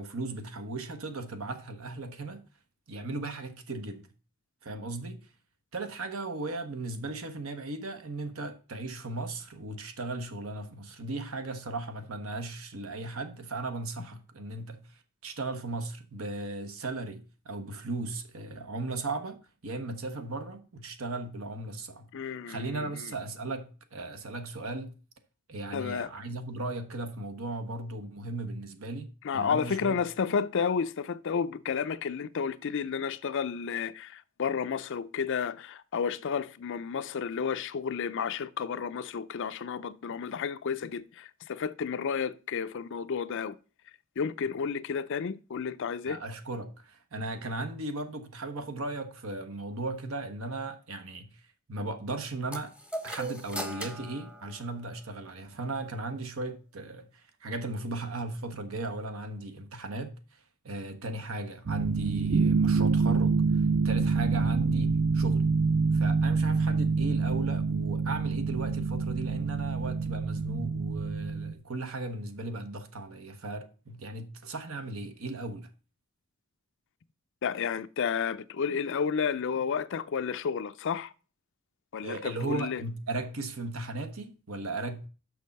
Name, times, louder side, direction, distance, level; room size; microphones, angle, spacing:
voice 1, 0.0-2.4 2.9-4.1 4.6-5.2 5.7-14.8 15.2-19.4 19.6-22.1 22.5-24.9 25.5-30.0 46.1-51.3 51.7-52.7 53.0-60.4 60.6-65.5 65.9-75.7 82.0-85.1, right 2 dB, 70° right, 1.1 m, -37 dB
voice 2, 22.1-23.1 25.7-26.1 29.2-43.5 44.2-46.2 77.4-81.1 81.9-82.8, left 6 dB, 60° left, 0.5 m, -31 dB
sound 1, 52.5-55.2, right 1 dB, 5° right, 0.9 m, -39 dB
sound 2, 61.7-71.5, right 4 dB, 50° right, 0.5 m, -26 dB
6.5 x 6.0 x 5.2 m
head